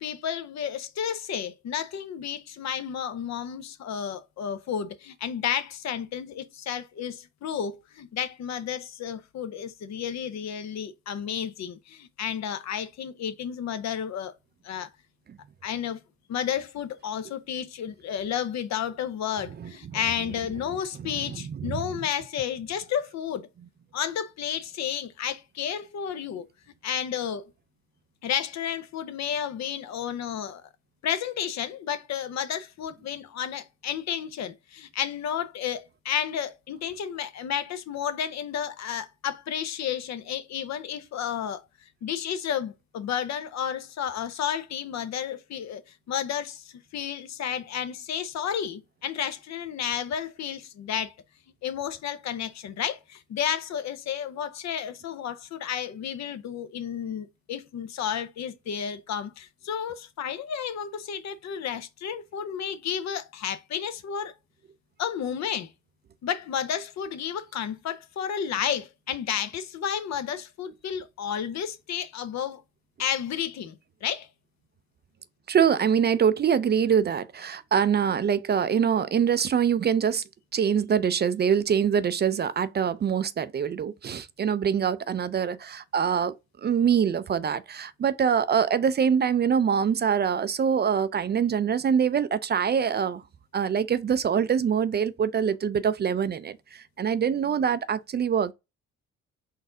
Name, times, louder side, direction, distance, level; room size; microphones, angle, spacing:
voice 1, 0.0-14.3 14.6-14.9 15.6-16.0 16.3-23.5 23.9-26.5 26.8-27.5 28.2-30.6 31.0-51.1 51.6-64.3 65.0-65.7 66.2-72.6 73.0-74.3, left 8 dB, 60° left, 0.6 m, -32 dB
voice 2, 21.3-21.8 75.5-80.2 80.5-93.2 93.5-98.5, right 7 dB, 35° right, 0.4 m, -24 dB
4.1 x 2.6 x 3.7 m
cardioid pair, 90°, 30 cm